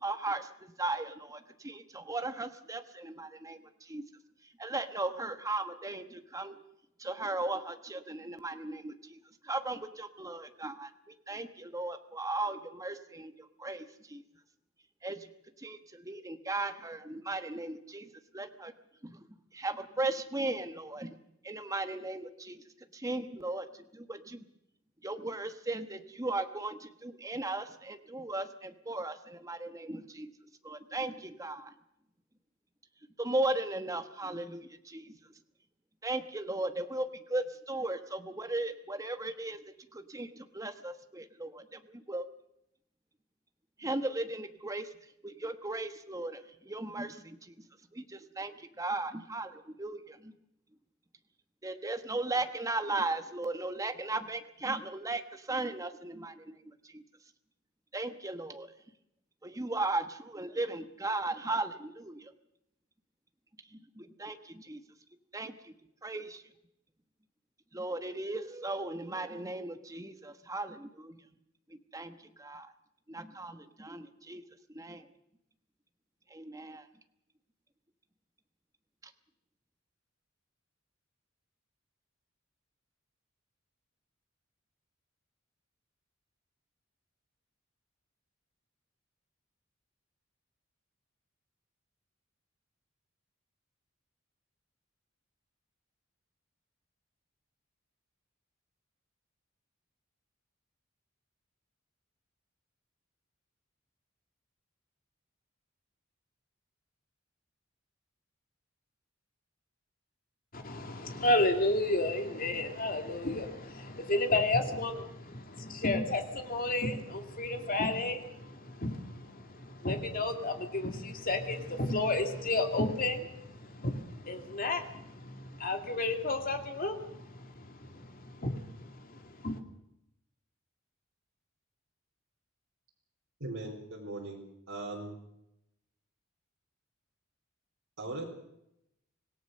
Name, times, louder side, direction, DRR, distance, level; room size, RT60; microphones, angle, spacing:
voice 1, 0.0-4.0 4.4-6.6 7.0-14.2 15.0-15.3 15.6-18.7 19.0-21.2 21.4-22.6 22.9-24.4 25.0-30.3 30.6-31.7 33.2-35.2 36.0-42.3 43.8-44.9 45.2-50.3 51.6-57.0 57.9-58.7 59.4-62.3 63.7-64.8 65.3-65.7 66.0-66.4 67.7-71.2 71.7-72.7 73.1-74.4 74.7-75.1 76.3-76.9 79.0-79.1, right 2 dB, 15° right, 8 dB, 1.2 m, -37 dB
voice 2, 110.5-129.6, left 2 dB, 45° left, 5 dB, 2.4 m, -32 dB
voice 3, 133.4-134.4 134.7-135.2 138.0-138.2, right 2 dB, 85° right, -2 dB, 4.5 m, -39 dB
25.5 x 17.0 x 6.6 m, 0.82 s
head